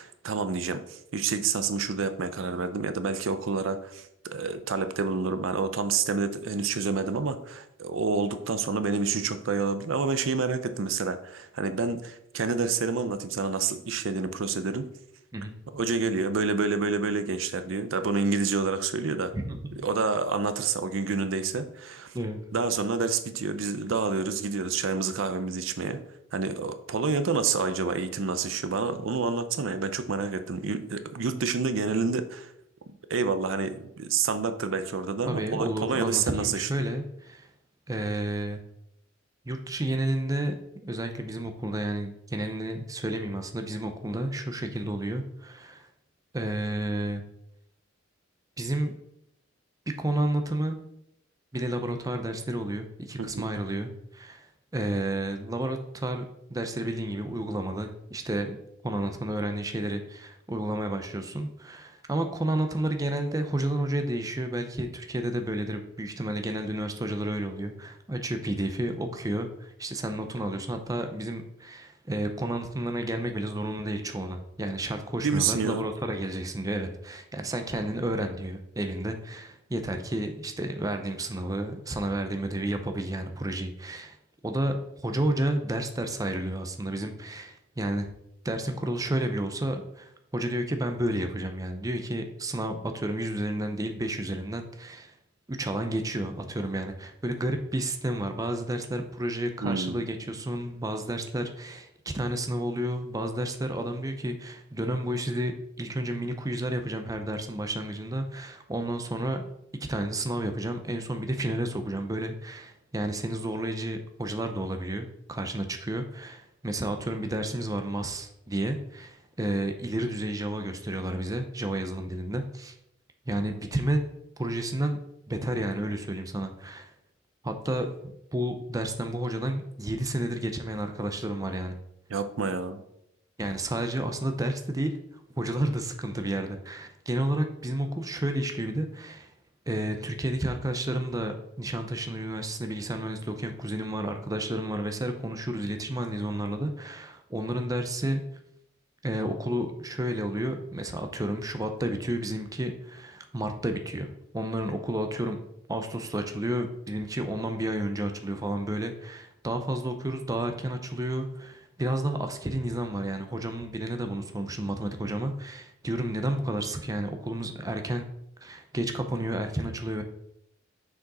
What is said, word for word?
Tamam diyeceğim. Yüksek lisansımı şurada yapmaya karar verdim ya da belki okullara e, talepte bulunurum. Ben o tam sistemi de henüz çözemedim ama o olduktan sonra benim için çok daha iyi olabilir. Ama ben şeyi merak ettim mesela. Hani ben kendi derslerimi anlatayım sana nasıl işlediğini prosedürün. Hı hı. Hoca geliyor böyle böyle böyle böyle gençler diyor. Tabii bunu İngilizce olarak söylüyor da o da anlatırsa o gün günündeyse. Evet. Daha sonra ders bitiyor. Biz dağılıyoruz gidiyoruz çayımızı kahvemizi içmeye. Hani Polonya'da nasıl acaba eğitim nasıl işiyor bana onu anlatsana ya. Ben çok merak ettim. Yurt yurt dışında genelinde eyvallah hani standarttır belki orada da ama Tabii Pol- olur Polonya'da sistem nasıl anlatayım. işliyor? Şöyle eee, yurt dışı genelinde özellikle bizim okulda yani genelini söylemeyeyim aslında bizim okulda şu şekilde oluyor. Eee, bizim bir konu anlatımı bir de laboratuvar dersleri oluyor. İki Hı kısma hı. ayrılıyor. Eee laboratuvar dersleri bildiğin gibi uygulamalı. İşte konu anlatımında öğrendiğin şeyleri uygulamaya başlıyorsun. Ama konu anlatımları genelde hocadan hocaya değişiyor. Belki Türkiye'de de böyledir. Büyük ihtimalle genelde üniversite hocaları öyle oluyor. Açıyor P D F'i, okuyor. İşte sen notunu alıyorsun. Hatta bizim eee, konu anlatımlarına gelmek bile zorunlu değil çoğuna. Yani şart Değil koşmuyorlar. misin ya? Laboratuvara geleceksin diyor. Evet. Yani sen kendini öğren diyor evinde. Yeter ki işte verdiğim sınavı, sana verdiğim ödevi yapabil yani projeyi. O da hoca hoca ders ders ayrılıyor aslında. Bizim yani dersin kurulu şöyle bir olsa hoca diyor ki ben böyle yapacağım yani. Diyor ki sınav atıyorum yüz üzerinden değil beş üzerinden üç alan geçiyor atıyorum yani. Böyle garip bir sistem var. Bazı dersler proje karşılığı Hmm. geçiyorsun. Bazı dersler iki tane sınav oluyor. Bazı dersler adam diyor ki dönem boyu sizi ilk önce mini quizler yapacağım her dersin başlangıcında. Ondan sonra iki tane sınav yapacağım. En son bir de finale sokacağım. Böyle yani seni zorlayıcı hocalar da olabiliyor. Karşına çıkıyor. Mesela atıyorum bir dersimiz var Mas diye. Ee, ileri düzey Java gösteriyorlar bize. Java yazılım dilinde. Yani bitirme projesinden beter yani öyle söyleyeyim sana. Hatta bu dersten bu hocadan yedi senedir geçemeyen arkadaşlarım var yani. Yapma ya. Yani sadece aslında ders de değil, hocalar da sıkıntı bir yerde. Genel olarak bizim okul şöyle işliyor bir de. Ee, Türkiye'deki arkadaşlarım da Nişantaşı Üniversitesi'nde bilgisayar mühendisliği okuyan kuzenim var, arkadaşlarım var vesaire konuşuyoruz, iletişim halindeyiz onlarla da. Onların dersi e, okulu şöyle oluyor. Mesela atıyorum Şubat'ta bitiyor, bizimki Mart'ta bitiyor. Onların okulu atıyorum Ağustos'ta açılıyor, bizimki ondan bir ay önce açılıyor falan böyle. Daha fazla okuyoruz, daha erken açılıyor. Biraz daha askeri nizam var yani. Hocamın birine de bunu sormuştum matematik hocama. Diyorum neden bu kadar sık yani okulumuz erken geç kapanıyor, erken açılıyor.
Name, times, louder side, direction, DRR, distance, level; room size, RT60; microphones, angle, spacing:
voice 1, 0.0-14.9 15.7-19.3 19.8-22.2 22.5-26.0 26.3-32.5 33.1-36.7 53.2-53.5 75.2-75.8 99.6-100.0 132.1-132.8, right 4 dB, 85° right, 11 dB, 0.6 m, -28 dB
voice 2, 19.3-19.7 22.1-22.4 35.3-37.5 37.9-38.6 39.5-40.6 40.8-45.9 46.3-47.2 48.6-48.9 50.0-50.8 51.5-56.2 56.5-84.2 84.4-88.1 88.4-95.1 95.5-105.5 105.8-109.4 109.9-122.7 123.3-124.0 124.4-125.0 125.3-126.9 127.4-127.9 128.3-131.8 133.4-134.9 135.4-139.3 139.7-148.2 149.0-155.4 155.7-168.1 168.4-170.0, right 1 dB, 20° right, 6 dB, 0.6 m, -31 dB
6.4 x 5.0 x 4.1 m, 0.77 s
head